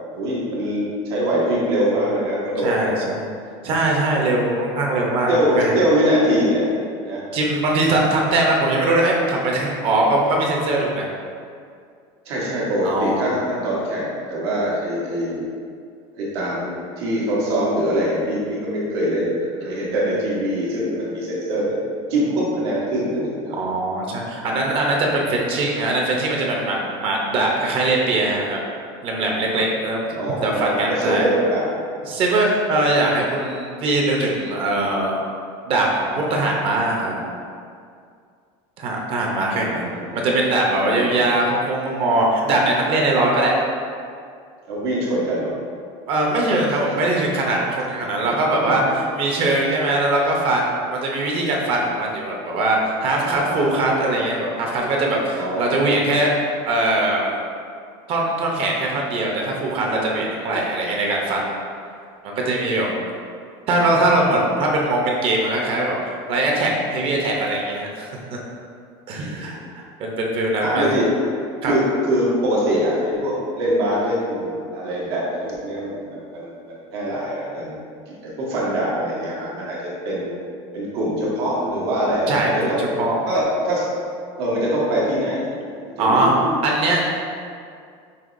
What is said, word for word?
อุ้ยมันใช้ไหวพริบเร็วมากเลยนะกระโดใช่ดเนี่ยใช่ใช่ใช่เร็วค่อนข้างเร็วมากเสี้ยวเหมือนกันเสี้ยววินาทีเนี่ยนะจิมบางทีทำทำแต้มแล้วผมยังไม่รู้เลยเอ๊ะทำไปได้อ๋อเพราะเพราะมีเซ็นเซอร์ถูกไหมใช่ใช่ปกอ๋อติถ้าถ้าตอนแข่งแต่ว่าไอไอไอตามที่เขาซ้อมหรืออะไรเงี้ยพี่พี่ก็ไม่เคยเล่นเคยเห็นแต่ในทีวีซึ่งมันมีเซ็นเซอร์เหมือนจิ้มปุ๊บคะแนนขึ้นอะไรอย่างเงี้ยอ๋อใช่อันนั้นอันนั้นจะเป็นเฟนชิ่งอันนั้นเฟนชิ่งมันจะเป็นหมาหมาดาบคล้ายๆเลเปียครับแหลมๆเล็กๆแล้วอ๋อจะฟันกันใช่ เซเวอร์ดาบเซเบอร์เอ่ออยากให้คุณพี่นึกถึงเอ่อดาบของพวกทหารม้าครับทหารทหารม้าแข่งกันมันจะเป็นดาบแบบว่ายาวๆโค้งๆงอๆดาบเนี่ยนักเรียนในร้อยก็ได้แล้ววิ่งชนกันเหรอเออไม่เชิงครับผมไม่ได้ถึงขนาดชนขนาดนั้นแล้วก็แบบว่ามีเชิงใช่ไหมแล้วเราก็ฟันมันจะมีวิธีการฟันของมันอยู่แบบว่าฮาล์ฟคัทฟูลคัทอะไรเงี้ยฮาล์ฟคัทก็จะแบบอ๋อเราจะเหวี่ยงแค่เอ่อท่อนท่อนแขนแค่ท่อนเดียวแต่ถ้าฟูลคัทเราจะเป็นทั้งไหล่อะไรเงี้ยในการฟันมันก็จะมีแบบ ถ้าเราถ้าเราเหมือนถ้าเป็นมองเป็นเกมมันคล้ายๆแบบไลท์แอทแทกเฮฟวี่แอทแทกอะไรอย่างเงี้ยเป็นเป็นฟิลนั้นถามไปเลยสิครับคือคือปกติอ่ะไอ้พวกเล่นบาสเล่นอะไรแบดอะไรพวกเนี้ยมันมันมันมันแพร่หลายอ่ะอย่างไอ้พวกฟันดาบอะไรเงี้ยอ่ะมันอาจจะเป็นเป็นกลุ่มเฉพาะหรือว่าอะไรใช่กลุ่มเฉพาะก็ก็เออมันจะต้องไปที่ไหนถึงอ๋อจะมีอันเนี้ย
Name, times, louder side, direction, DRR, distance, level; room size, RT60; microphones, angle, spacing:
voice 1, 0.1-3.0 5.3-6.7 7.0-7.2 12.2-15.4 16.2-16.7 17.0-21.7 22.1-23.6 24.9-25.2 30.1-31.8 39.5-40.2 40.9-41.3 42.5-42.6 44.7-45.5 46.7-46.8 48.2-48.4 48.6-48.7 53.2-53.8 55.4-56.1 69.2-69.6 70.6-71.1 71.6-77.8 78.2-80.3 80.7-82.8 83.3-83.8 84.4-86.6, equal, 90° right, -6 dB, 1.3 m, -23 dB
voice 2, 2.6-3.3 3.6-5.7 7.3-11.1 12.8-13.4 19.6-19.9 23.5-28.6 29.0-30.0 30.4-31.3 32.1-35.2 35.6-37.2 38.8-39.9 40.1-43.5 46.1-48.8 49.2-56.3 56.7-57.2 58.1-61.5 62.2-62.9 63.7-66.0 66.3-68.4 69.1-70.9 71.6-71.8 82.3-83.2 86.0-86.3 86.6-87.1, right 2 dB, 45° right, -1 dB, 0.7 m, -21 dB
5.6 x 2.9 x 2.5 m, 2.3 s
cardioid pair, 145°, 13 cm